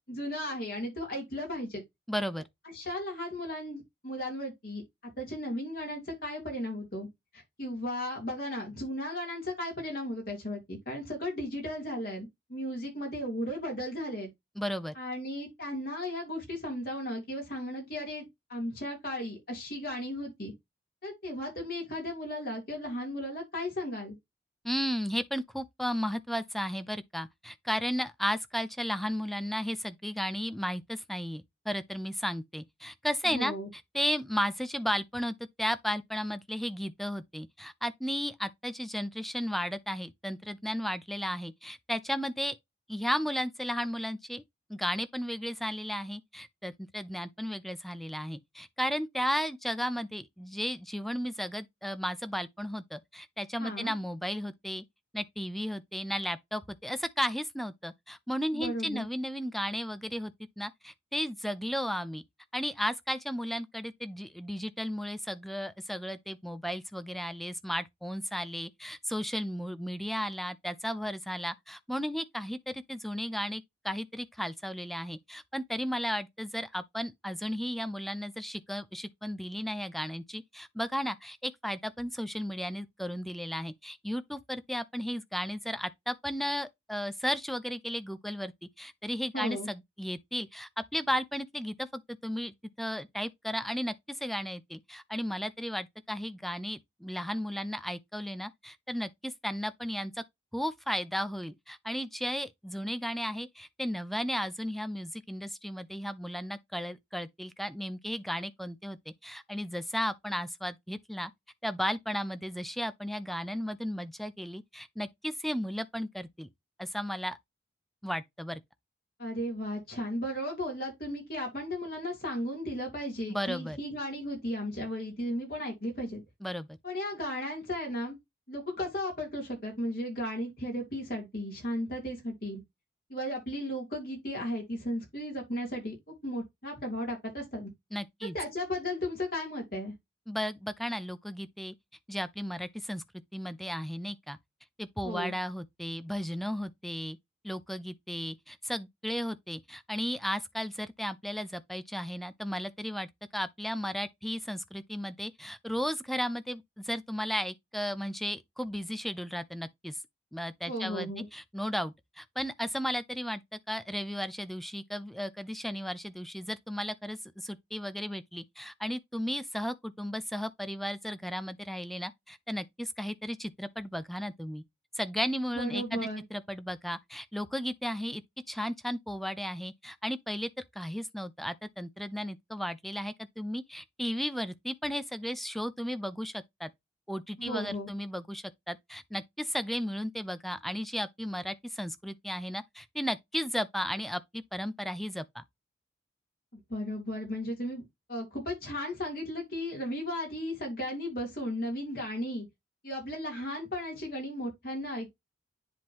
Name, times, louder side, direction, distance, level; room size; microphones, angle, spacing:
voice 1, 0.1-1.8 2.7-4.8 5.2-7.1 7.3-14.3 14.9-20.5 21.0-24.2 33.2-33.7 53.6-53.9 58.5-59.0 89.3-89.7 119.2-126.2 126.8-128.2 128.5-132.6 133.1-137.7 138.3-139.9 145.0-145.3 160.7-161.3 175.5-176.2 187.4-187.9 196.5-202.5 202.8-205.1, left 1 dB, 50° left, 3.1 m, -35 dB
voice 2, 2.1-2.4 14.6-14.9 24.6-33.5 33.9-42.6 42.9-44.4 44.7-54.8 55.1-62.2 62.5-88.5 88.8-100.2 100.5-111.3 111.6-116.5 116.8-117.4 118.0-118.6 123.3-123.8 126.4-126.8 137.9-138.3 140.3-141.7 142.1-143.0 143.3-144.4 144.8-147.2 147.4-160.0 160.3-163.4 163.7-174.6 175.0-178.2 178.5-180.5 180.8-186.7 187.1-195.4, equal, ahead, 0.5 m, -34 dB
10.0 x 3.7 x 2.9 m
head